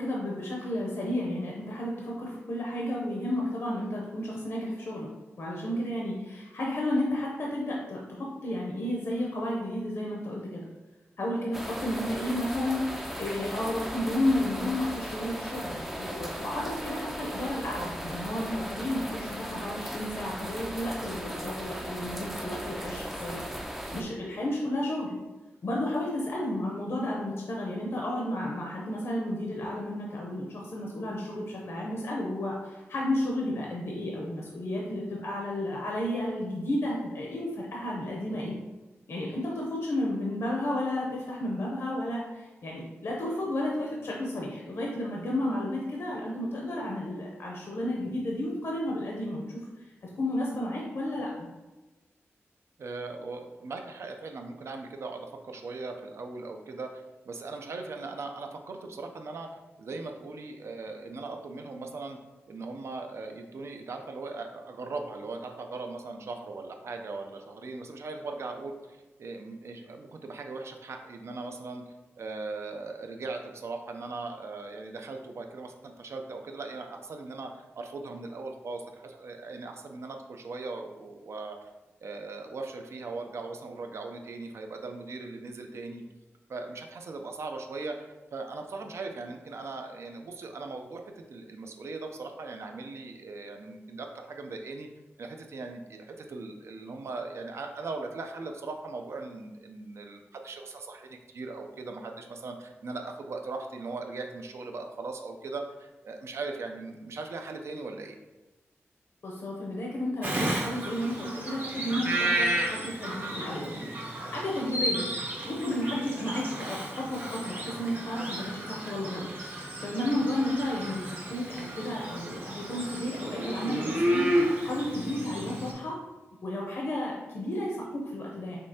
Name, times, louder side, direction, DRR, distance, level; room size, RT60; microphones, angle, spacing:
voice 1, 0.0-5.1 5.4-10.6 11.2-23.4 23.9-25.2 25.6-38.6 39.1-49.7 50.2-51.5 109.2-115.0 115.4-119.3 119.6-126.0 126.4-128.6, left 1 dB, 60° left, -2 dB, 0.6 m, -32 dB
sound 1, 11.5-24.0, equal, 5° right, 0.4 m, -37 dB
voice 2, 52.8-59.5 59.8-62.2 62.5-71.8 72.2-81.7 82.0-86.0 86.5-91.0 91.3-94.9 95.2-108.2, right 3 dB, 70° right, 4 dB, 0.5 m, -39 dB
Bird vocalization bird call bird song, 110.2-125.7, right 1 dB, 45° right, 0.8 m, -32 dB
5.1 x 3.2 x 2.8 m, 1.1 s
wide cardioid pair, 175°, 5 cm